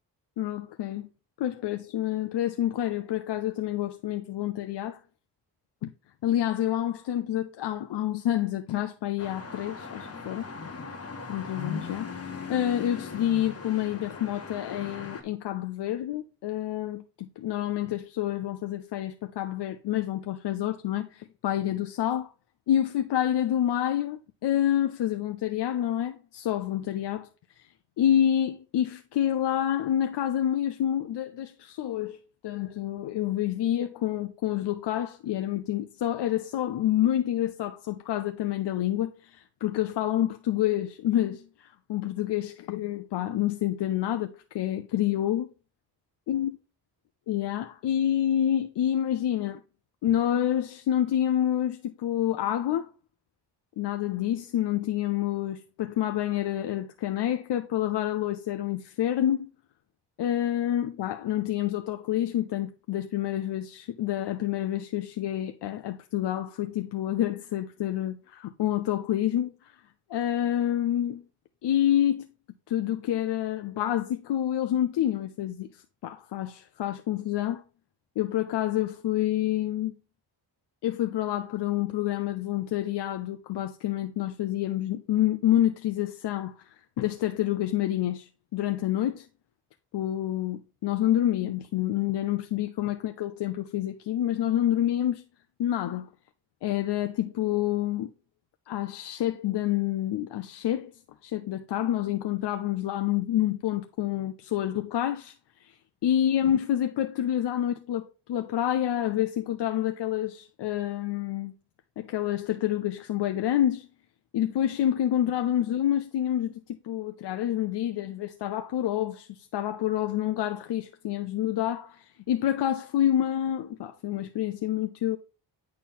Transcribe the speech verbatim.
Ok. Pois parece-me parece-me porreiro. Eu, por acaso, eu também gosto muito de voluntariado. Aliás, eu há uns tempos, at- há, um- há uns anos atrás, para aí há três, acho que foram, há três anos já, eh, eu decidi ir para uma ilha remota em, em Cabo Verde. Eh, tipo, normalmente as pessoas vão fazer férias para Cabo Verde, mas vão para os resorts, não é? Para a Ilha do Sal. E eu fui para a Ilha do Maio, eh, fazer voluntariado, não é? Só voluntariado. E, e fiquei lá na casa mesmo da- das pessoas. Portanto, eu vivia com, com os locais e era muito, en- só, era só muito engraçado, só por causa também da língua, porque eles falam um português, mas um português que, pá, não se entende nada porque é crioulo. E, yeah, e, e imagina, nós não tínhamos tipo água. Nada disso, não tínhamos. Para tomar banho era, era de caneca, para lavar a louça era um inferno. Ah, pá, não tínhamos autocolismo, tanto que das primeiras vezes, da, a primeira vez que eu cheguei a, a Portugal foi tipo agradecer por ter um autocolismo. Ah, e tipo, tudo o que era básico eles não tinham e fazia, pá, faz, faz confusão. Eu por acaso eu fui. Eu fui para lá para um programa de voluntariado que basicamente nós fazíamos mon- monitorização das tartarugas marinhas durante a noite. Tipo, nós não dormíamos. Não- Ainda não percebi como é que naquele tempo eu fiz aquilo, mas nós não dormíamos nada. Era tipo às sete da, às sete, às sete da tarde, nós encontrávamos lá num, num ponto com pessoas locais e íamos fazer patrulhas à noite pela, pela praia a ver se encontrávamos aquelas, hum, aquelas tartarugas que são bem grandes. E depois, sempre que encontrávamos umas, tínhamos de tipo tirar as medidas, ver se estava a pôr ovos, se estava a pôr ovos num lugar de risco, tínhamos de mudar. E por acaso foi uma, pá, foi uma experiência muito.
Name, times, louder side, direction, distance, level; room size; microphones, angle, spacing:
voice 1, 0.4-1.1 1.4-5.0 5.8-5.9 6.2-10.5 11.3-12.1 12.5-22.3 22.7-27.3 28.0-32.2 32.4-45.5 46.3-46.5 47.3-49.6 50.0-52.9 53.8-59.5 60.2-69.7 70.1-71.2 71.6-72.3 72.7-75.7 76.0-77.6 78.2-79.9 80.8-89.3 89.9-95.2 95.6-96.1 96.6-98.1 98.7-100.9 101.2-105.3 105.6-105.8 106.0-111.5 112.0-113.9 114.3-125.2, left 11 dB, 70° left, 0.6 m, -28 dB
sound 1, 9.2-15.2, left 4 dB, 35° left, 1.4 m, -39 dB
8.8 x 4.3 x 3.6 m
cardioid pair, 75°, 42 cm